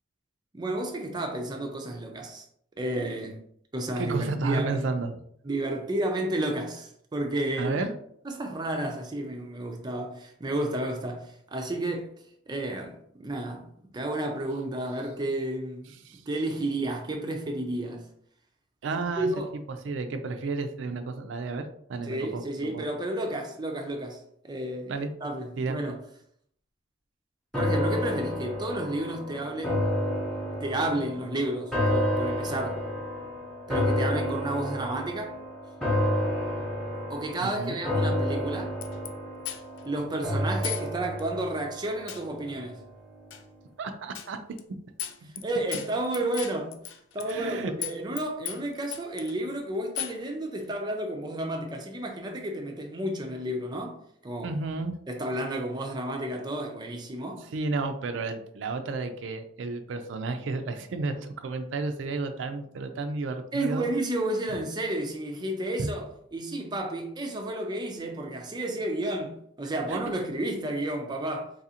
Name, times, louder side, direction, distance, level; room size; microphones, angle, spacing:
voice 1, 0.5-2.5 2.8-3.4 3.7-4.8 5.4-7.9 8.3-12.1 12.5-13.7 13.9-18.1 19.2-19.5 22.0-24.9 25.2-26.0 27.5-29.9 30.6-32.8 33.7-35.4 37.1-38.8 39.8-42.8 45.4-46.8 47.1-54.0 54.2-54.5 55.1-57.5 63.5-71.5, right 1 dB, 25° right, 0.4 m, -31 dB
voice 2, 4.0-5.2 7.6-7.9 16.0-16.2 18.8-19.3 19.8-22.8 24.9-25.1 25.6-25.8 37.4-37.8 43.8-44.4 45.2-45.3 47.3-47.7 54.4-54.9 57.4-63.9 65.8-65.9 69.9-70.0, right 3 dB, 80° right, 0.4 m, -32 dB
sound 1, 27.5-42.8 43.2-43.3, left 1 dB, 5° left, 0.9 m, -30 dB
sound 2, 38.8-39.1 39.5-39.9 40.6-40.9 41.2-41.3 42.1-42.3 43.3-43.4 44.2-44.3 44.6-44.7 45.0-45.4 45.7-47.5 47.8-48.2 48.5-49.3 50.0-50.2, left 11 dB, 80° left, 0.4 m, -36 dB
3.9 x 2.4 x 2.8 m
head